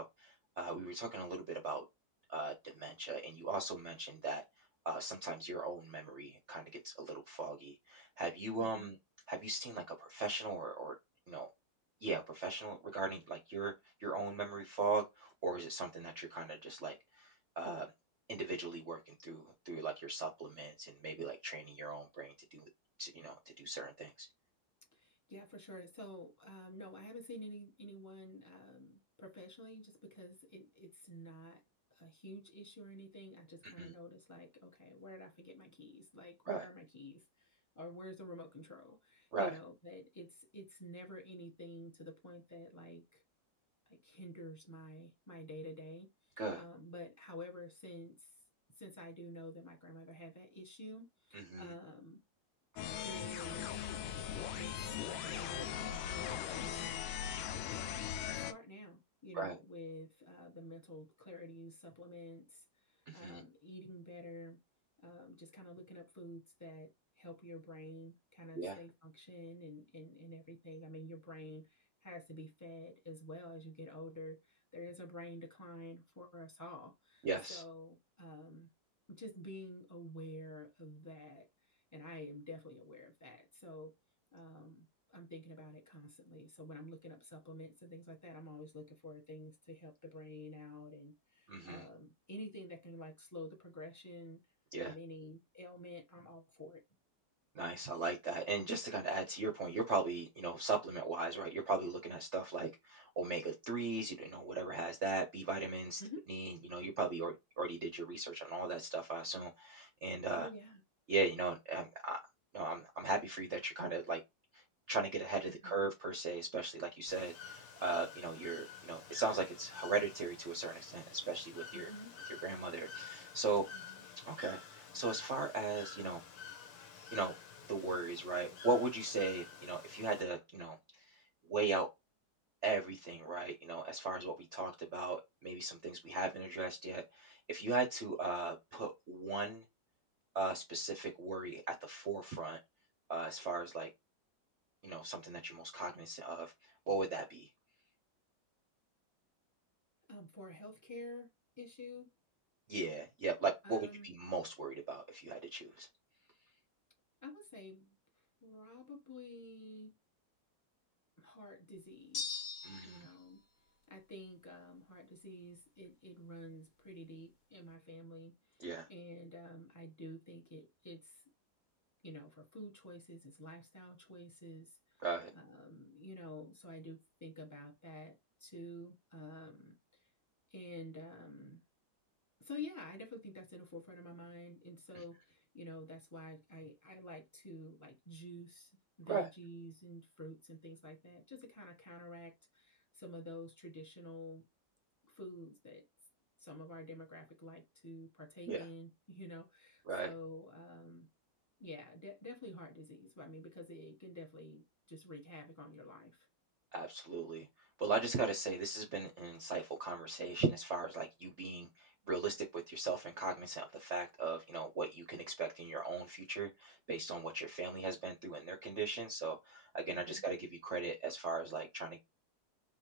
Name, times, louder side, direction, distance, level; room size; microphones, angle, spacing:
voice 1, 0.0-1.8 2.3-4.4 4.9-8.9 9.3-10.9 11.3-11.5 12.0-13.7 14.0-17.9 18.3-22.6 23.0-24.3 33.6-33.9 36.5-36.6 39.3-39.6 46.4-46.6 51.3-51.7 59.3-59.5 63.1-63.4 68.5-68.8 77.2-77.6 91.5-91.8 94.7-94.9 97.5-106.0 106.3-110.5 111.1-112.2 112.5-114.2 114.5-121.9 122.4-123.7 124.2-126.2 127.1-127.3 127.7-131.9 132.6-139.6 140.3-142.6 143.1-143.9 144.8-147.5 152.7-155.9 162.6-163.1 168.6-168.9 175.0-175.3 184.9-185.0 189.1-189.3 198.5-198.6 199.9-200.1 206.7-207.5 207.8-222.0, right 3 dB, 60° right, 0.7 m, -38 dB
voice 2, 8.6-8.9 24.9-31.6 31.9-43.2 43.9-46.1 46.4-48.3 48.8-52.2 52.9-53.7 54.6-57.0 57.8-64.6 65.0-66.9 67.2-78.7 79.1-83.9 84.3-94.4 94.8-96.8 106.0-106.2 110.3-110.8 115.5-115.9 121.7-122.1 123.7-124.1 150.1-151.3 151.6-152.1 153.6-154.1 157.2-158.0 158.4-159.9 161.2-162.3 162.8-163.4 163.9-171.2 172.0-175.0 175.3-180.1 180.5-181.6 182.4-188.7 189.0-194.4 195.0-195.8 196.4-201.1 201.6-206.3 219.9-220.2, left 1 dB, 15° left, 0.6 m, -50 dB
sound 1, 52.8-58.5, left 9 dB, 85° left, 1.4 m, -40 dB
Bird / Water, 117.1-130.2, left 7 dB, 65° left, 1.4 m, -51 dB
sound 2, 162.1-163.1, left 6 dB, 45° left, 1.2 m, -40 dB
4.7 x 2.8 x 3.0 m
omnidirectional pair, 2.1 m